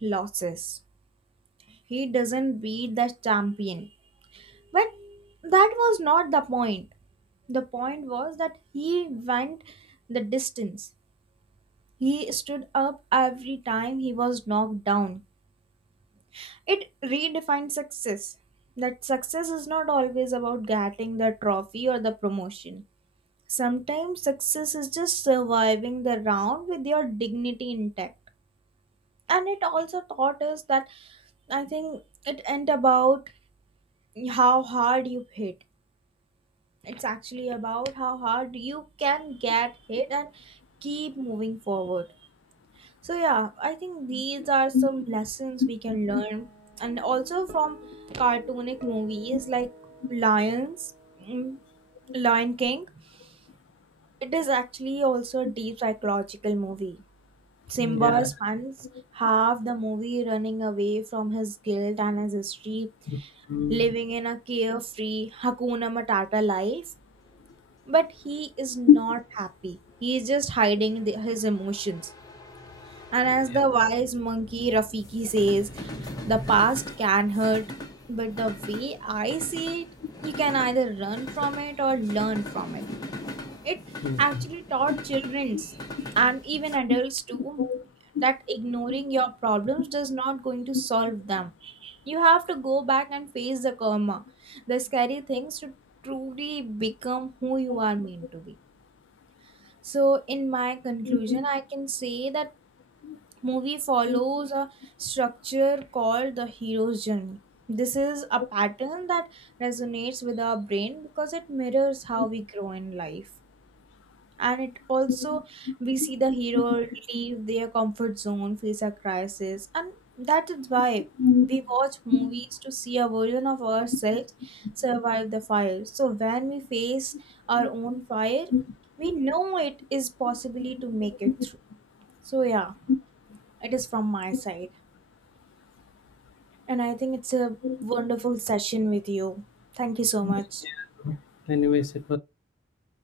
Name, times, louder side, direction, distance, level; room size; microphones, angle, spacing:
voice 1, 0.0-0.8 1.9-3.9 4.3-6.9 7.5-9.7 10.1-10.9 12.0-15.2 16.3-18.3 18.8-22.8 23.5-28.1 29.3-31.1 31.5-32.0 32.2-33.2 34.2-35.5 36.8-40.5 40.8-42.0 43.0-46.5 46.8-47.8 48.1-49.7 50.1-50.8 51.2-51.6 52.1-52.9 54.2-57.0 57.7-58.7 59.1-62.9 63.1-63.3 63.7-66.8 67.9-72.1 73.1-77.6 78.1-79.9 80.2-82.8 83.6-83.8 84.2-85.8 86.2-87.6 88.2-95.7 96.0-98.5 99.8-102.5 103.4-104.7 105.0-107.4 107.7-113.2 114.4-121.0 121.5-127.1 127.5-128.5 129.0-131.3 132.3-132.7 133.6-134.7 136.7-137.6 137.8-139.4 139.8-140.6, right 4 dB, 30° right, 0.3 m, -27 dB
voice 2, 45.6-46.2 49.3-49.4 57.8-58.3 63.1-63.2 63.5-63.9 68.9-69.0 84.0-84.2 84.9-85.0 85.5-85.6 86.9-87.0 87.6-87.8 88.1-88.2 97.7-97.8 101.0-101.4 103.0-103.2 104.1-104.2 115.1-115.4 116.0-116.1 121.2-121.5 122.2-122.3 127.6-127.7 128.5-128.6 129.0-129.1 131.2-131.3 134.3-134.4 137.6-137.8 140.2-140.3 140.6-141.2 141.5-142.2, left 7 dB, 85° left, 0.3 m, -24 dB
Guitar, 46.1-52.7, right 1 dB, 50° right, 1.0 m, -48 dB
sound 1, 67.3-86.8, left 1 dB, 20° left, 0.5 m, -40 dB
5.3 x 2.0 x 2.6 m
head